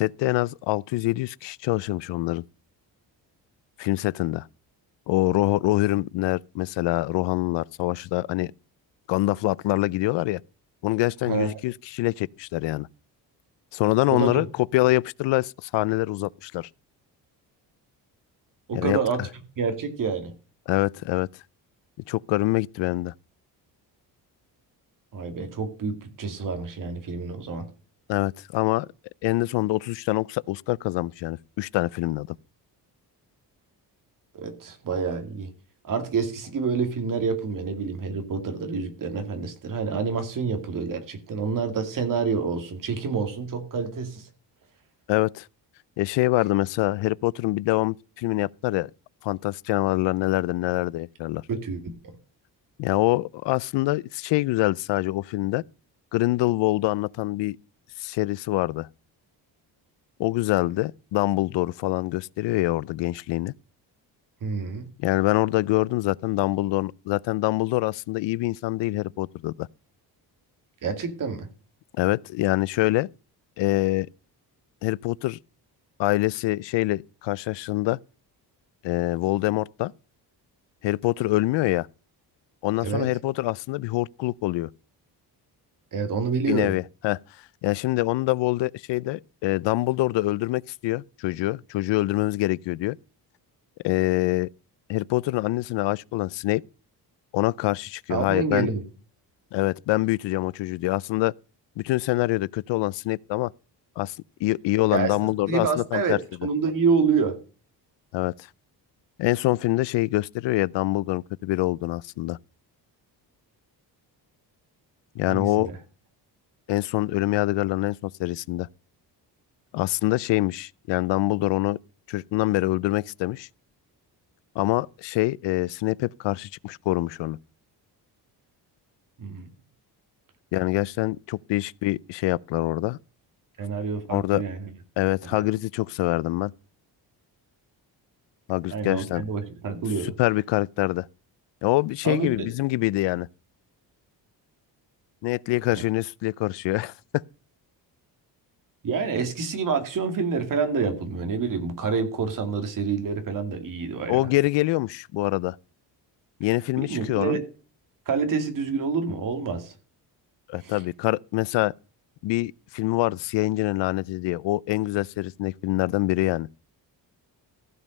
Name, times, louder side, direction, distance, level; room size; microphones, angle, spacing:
voice 1, 0.0-2.4 3.8-4.5 5.1-8.5 9.1-10.4 10.8-12.9 13.7-14.5 14.7-16.7 18.7-19.0 20.7-21.3 22.1-23.1 28.1-28.9 29.2-32.4 45.1-45.5 46.0-48.9 49.2-51.4 52.8-55.6 56.1-57.6 58.0-58.9 60.2-63.5 65.0-69.7 72.0-73.1 73.6-74.1 74.8-75.4 76.0-78.0 78.8-79.9 80.8-81.9 82.6-84.7 86.5-87.2 87.6-93.0 93.8-94.5 94.9-96.6 97.3-98.7 99.5-101.3 101.8-103.5 104.0-106.2 108.1-108.3 109.2-112.4 115.2-115.7 116.7-118.7 119.7-121.8 122.1-123.5 124.6-127.4 130.5-133.0 134.1-134.4 135.0-136.5 138.5-139.2 140.2-141.1 141.6-143.3 145.2-147.2 154.1-155.6 156.4-157.4 160.5-161.7 162.2-166.5, left 18 dB, 85° left, 0.5 m, -25 dB
voice 2, 11.2-11.6 14.1-14.4 18.7-19.2 19.6-20.3 25.1-27.7 34.3-35.5 35.8-44.3 51.5-51.9 64.4-64.9 70.8-71.5 82.8-83.1 85.9-86.7 98.1-98.8 104.9-107.4 115.3-115.8 129.2-129.5 133.6-134.7 138.7-140.1 142.0-142.5 145.7-145.8 148.8-154.2 156.8-157.4 158.1-159.7 160.6-160.8, right 5 dB, 50° right, 2.4 m, -27 dB
15.0 x 5.4 x 6.5 m
cardioid pair, 165°, 42 cm